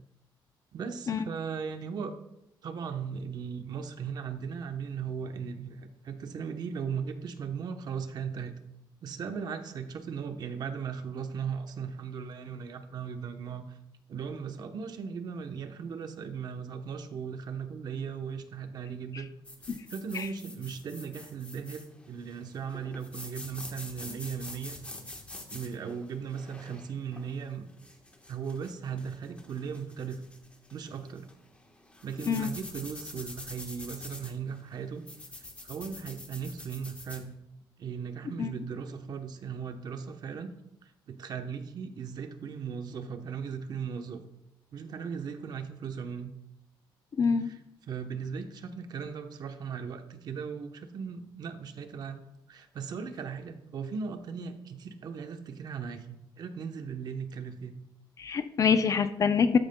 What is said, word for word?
بس مم. فيعني هو طبعا مصر هنا عندنا عاملين ان هو ان الثالثه ثانوي دي لو ما جبتش مجموع خلاص الحياه انتهت. بس لا بالعكس، اكتشفت ان هو يعني بعد ما خلصناها اصلا الحمد لله يعني ونجحنا وجبنا مجموع اللي هو ما سقطناش، يعني جبنا مج- يعني الحمد لله س- ما ما سقطناش ودخلنا كليه وعشنا حياتنا عادي جدا. اكتشفت ان هو مش مش ده النجاح الباهر اللي الثانويه العامه دي لو كنا جبنا مثلا مية من مية او جبنا مثلا خمسين من مية، هو بس هتدخلك كليه مختلفه مش اكتر. لكن اللي مم. هيجيب فلوس واللي هي مثلا هينجح في حياته هو اللي هيبقى نفسه ينجح فعلا. النجاح مش مم. بالدراسة خالص، يعني هو الدراسة فعلا بتخليكي ازاي تكوني موظفة، بتعلمك ازاي تكوني موظفة، مش بتعلمك ازاي يكون معاكي فلوس عموما. مم. فبالنسبة لي اكتشفت الكلام ده بصراحة مع الوقت كده، واكتشفت ان لا مش نهاية العالم. بس اقول لك على حاجة، هو في نقط تانية كتير قوي عايز افتكرها معاكي، ايه رأيك ننزل بالليل نتكلم فيها؟ ماشي، هستناك.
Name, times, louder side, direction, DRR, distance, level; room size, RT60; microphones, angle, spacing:
voice 1, 0.7-2.1 2.6-8.6 9.0-13.8 14.1-19.3 19.9-24.8 25.5-27.7 28.3-30.3 30.7-31.3 32.0-35.0 35.6-37.4 37.8-40.5 41.1-44.2 44.7-46.3 47.4-47.6 47.9-52.2 52.5-57.8, right 6 dB, 55° right, 7 dB, 0.9 m, -37 dB
sound 1, 19.4-37.2, left 2 dB, 15° left, 1.2 m, -47 dB
voice 2, 47.2-47.5 58.2-59.6, left 6 dB, 40° left, 10 dB, 0.5 m, -25 dB
13.0 x 9.2 x 2.2 m, 0.83 s
cardioid pair, 130°, 8 cm